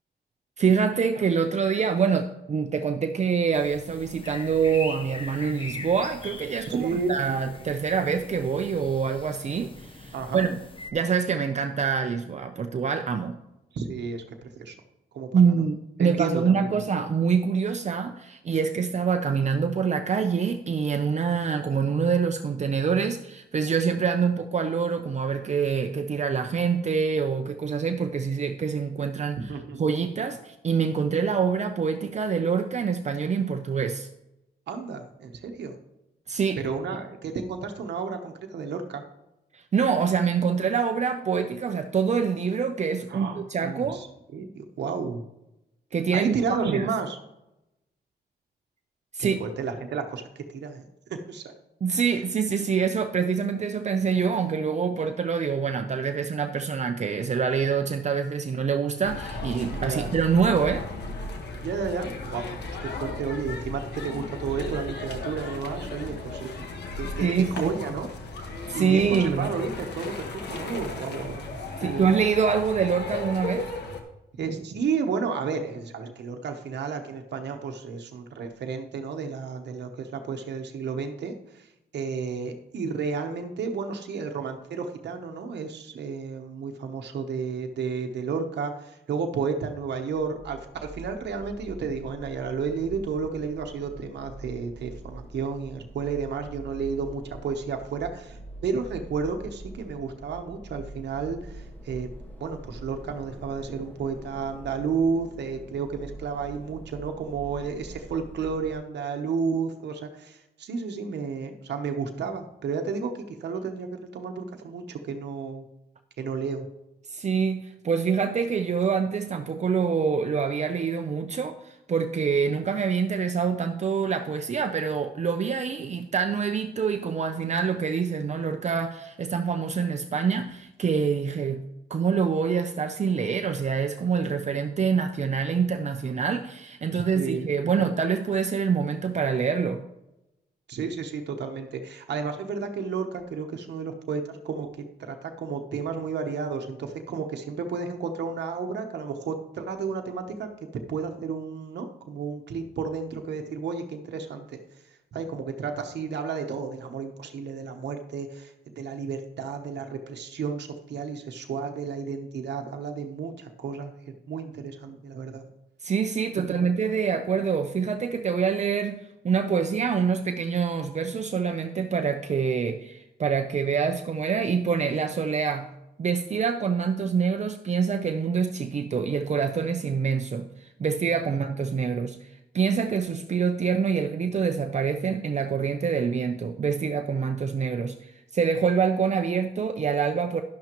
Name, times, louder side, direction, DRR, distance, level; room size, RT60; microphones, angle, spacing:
voice 1, 0.6-10.6 10.9-13.4 15.3-29.5 29.8-34.1 36.3-36.6 39.5-44.0 45.9-46.9 49.1-49.4 51.8-60.8 67.2-68.0 68.7-69.5 71.8-73.7 117.1-139.8 165.8-175.7 176.0-182.3 182.5-190.4, right 6 dB, 40° right, 6 dB, 0.6 m, -25 dB
sound 1, 3.5-10.9, left 2 dB, 30° left, 1.0 m, -41 dB
voice 2, 6.7-7.2 10.1-10.4 13.7-14.8 15.1-15.3 16.0-16.7 29.4-30.1 34.7-35.8 36.6-39.0 43.1-44.1 44.3-45.2 46.1-47.2 49.2-51.5 59.7-60.1 61.6-62.5 62.8-66.7 67.0-68.1 68.7-71.5 71.8-72.1 74.4-81.7 81.9-102.1 102.4-115.6 116.2-116.7 136.9-137.5 140.7-144.7 145.0-150.5 150.9-154.6 155.1-163.9 164.3-165.4 166.6-166.7, right 5 dB, 85° right, 4 dB, 1.0 m, -32 dB
sound 2, 59.0-74.0, left 2 dB, 75° left, 1.5 m, -36 dB
sound 3, 90.3-108.7, right 1 dB, 10° left, 1.6 m, -44 dB
11.5 x 11.0 x 3.0 m, 0.92 s
wide cardioid pair, 120°, 17 cm